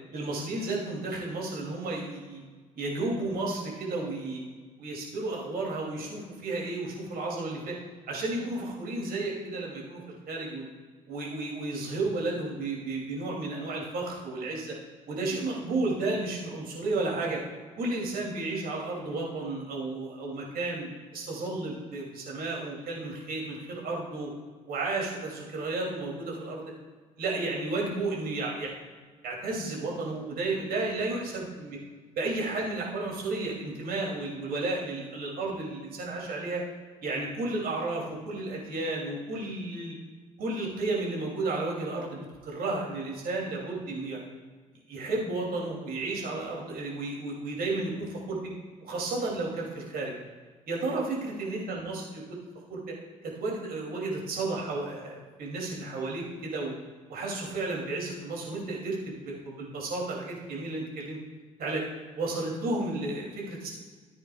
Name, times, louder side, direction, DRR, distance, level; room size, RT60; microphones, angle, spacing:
voice 1, 0.1-2.4 2.8-4.4 4.8-7.8 8.1-10.0 10.3-10.6 11.1-14.7 15.1-17.4 17.8-20.9 21.1-24.3 24.7-26.7 27.2-28.7 29.2-31.8 32.1-36.6 37.0-40.0 40.4-44.2 44.9-48.5 48.8-50.1 50.7-52.4 52.7-53.0 53.2-56.7 57.1-61.2 61.6-61.8 62.1-63.7, right 2 dB, 60° right, -2 dB, 2.8 m, -32 dB
14.5 x 8.7 x 2.4 m, 1.5 s
hypercardioid pair, 50°, 18 cm